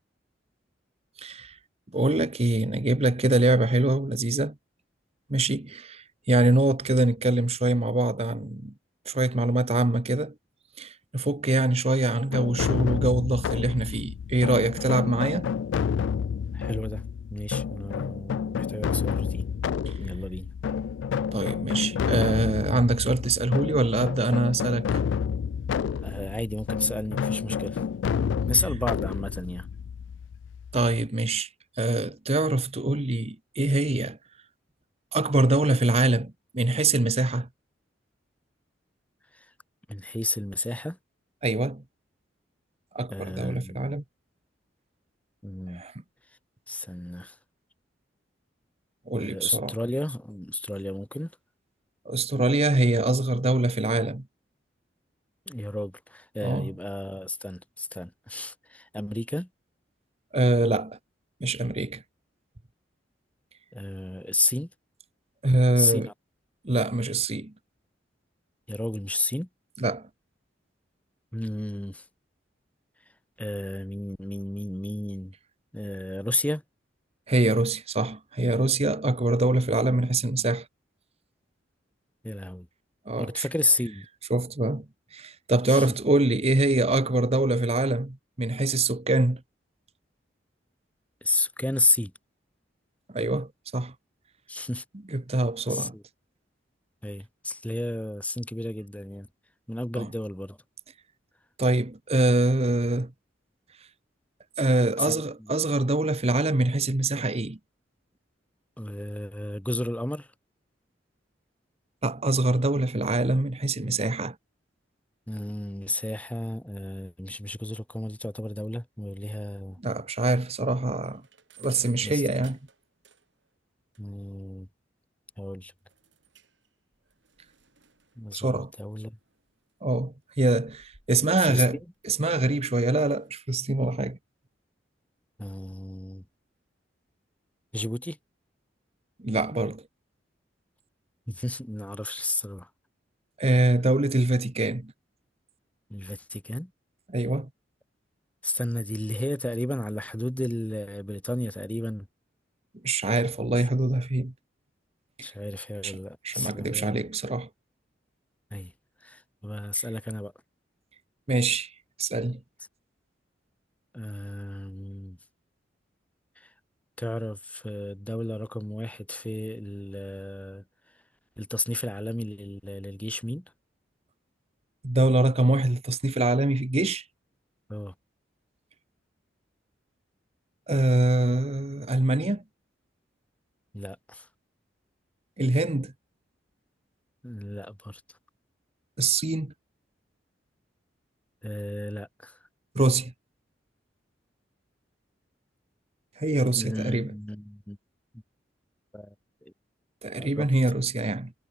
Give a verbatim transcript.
بقول لك ايه، انا جايب لك كده لعبة حلوة ولذيذة. ماشي. يعني نقعد كده نتكلم شوية مع بعض عن شوية معلومات عامة كده. نفك يعني شوية عن جو الشغل وجو الضغط اللي احنا فيه. ايه رأيك تلعب معايا؟ حلو ده. ماشي، انا محتاج اكسر الروتين. يلا بينا. طيب ماشي. آه عندك سؤال تسأله لي ولا أبدأ انا أسألك؟ آه عادي، ممكن تسألني، مفيش مشكلة. نسأل بعض عامة يعني. طيب ماشي. آه تعرف تقول لي ايه هي أكبر دولة في العالم من حيث المساحة؟ من حيث المساحة. أيوة. أكبر دولة في آه العالم. مم، استنى. قول لي آه بسرعة. استراليا. استراليا ممكن. أستراليا هي أصغر دولة في العالم. يا راجل. آه اه. يبقى استنى استنى. امريكا. آه لا، مش أمريكا. آه الصين. الصين. آه لا، مش الصين. يا راجل، مش الصين. لا. مم، آه مين مين مين مين آه روسيا. هي روسيا صح، هي روسيا أكبر دولة في العالم من حيث المساحة. يا لهوي. انا اه كنت ش- فاكر الصين. شفت بقى. طب تعرف تقول لي إيه هي أكبر دولة في العالم من حيث السكان؟ السكان الصين. أيوه صح. جبتها بسرعة. الصين. ايوه، اصل هي الصين كبيرة جدا يعني، من اكبر اه. الدول برضه. طيب آه آه سأل. أصغر أصغر دولة في العالم من حيث المساحة إيه؟ آه، جزر القمر. لا، أصغر دولة في العالم من حيث المساحة. مم، مساحة. آه، مش مش جزر القمر دي تعتبر دولة وليها. لا مش عارف صراحة، بس مش هي بس. يعني. مم، هقول لك. أصغر بسرعة. دولة. اه هي اسمها غ... فلسطين. اسمها غريب شوية. لا لا، مش فلسطين ولا حاجة. آه، جيبوتي. لا برضه. معرفش الصراحة. آه دولة الفاتيكان. الفاتيكان. أيوة. استنى، دي اللي هي تقريبا على حدود ال- بريطانيا تقريبا. مش عارف والله حدودها فين. مش عارف هي ولا مش- لأ، عشان ما بس أكدبش هي. عليك بصراحة. أي. بسألك أنا بقى. ماشي اسألني. أم... تعرف الدولة رقم واحد في ال- التصنيف العالمي لل- للجيش مين؟ الدولة رقم واحد للتصنيف العالمي في الجيش. اه. آه ألمانيا. لا. الهند. لا برضه. الصين. أه لا. روسيا. هي روسيا تقريبا. مم، تقريبا هي قربت. روسيا يعني.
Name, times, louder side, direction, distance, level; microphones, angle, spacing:
voice 1, 1.2-1.6 1.9-4.5 5.3-8.7 9.1-10.3 10.8-15.5 19.9-20.0 21.3-25.0 30.7-31.5 31.8-34.2 35.1-37.5 41.4-41.8 42.9-44.0 45.7-45.9 49.1-49.7 52.0-54.2 56.4-56.7 60.3-61.0 61.4-62.0 65.4-66.1 66.6-67.5 69.8-70.1 77.3-80.7 83.1-83.5 84.3-84.8 85.1-89.4 93.1-93.9 95.1-95.9 99.9-100.1 101.6-103.1 104.6-107.6 112.0-114.3 119.8-121.2 121.6-122.6 128.3-128.7 129.8-131.8 132.0-134.2 139.2-139.8 143.4-144.9 147.1-147.5 152.8-154.3 155.2-155.3 155.8-155.9 156.2-157.5 159.7-159.9 161.3-161.7 162.0-162.4 174.8-177.0 180.7-182.4 185.4-185.9 189.0-189.5 192.7-193.1 196.2-197.1 200.0-201.3, right 2 dB, 35° right, 1.1 m, -24 dB
sound 1, 12.3-31.0, left 7 dB, 75° left, 0.3 m, -29 dB
voice 2, 16.5-17.0 17.3-19.4 20.0-20.5 26.0-27.8 28.5-29.7 39.3-39.5 39.9-41.0 43.1-44.0 45.4-45.8 46.7-47.4 49.2-51.3 55.5-59.5 63.7-64.7 65.8-66.1 68.7-69.5 71.3-72.0 73.4-75.3 75.7-76.6 82.2-82.7 83.2-84.1 85.7-85.9 91.2-92.1 94.5-94.8 95.7-96.0 97.0-99.3 99.7-100.6 105.0-105.5 108.8-110.3 115.3-119.8 122.0-122.5 124.0-124.7 125.4-125.7 128.2-129.2 131.2-131.8 135.4-136.2 137.7-138.2 141.3-142.7 145.9-146.7 148.4-152.1 153.6-153.7 155.2-157.0 158.5-158.7 159.0-160.3 163.9-165.2 166.4-166.5 167.0-170.6 171.4-173.4 177.7-177.9 183.7-184.3 187.2-188.0 191.4-192.4 196.5-197.8 198.9-199.1 199.4-199.5 200.2-200.5, left 1 dB, 10° left, 1.3 m, -32 dB
sound 2, 119.1-119.2 119.6-119.7 120.0-120.1 120.4-120.5 120.9-123.5 123.9-124.0 125.9-126.7 126.9-129.6 130.4-132.0 132.5-133.3, right 10 dB, 75° right, 7.9 m, -55 dB
head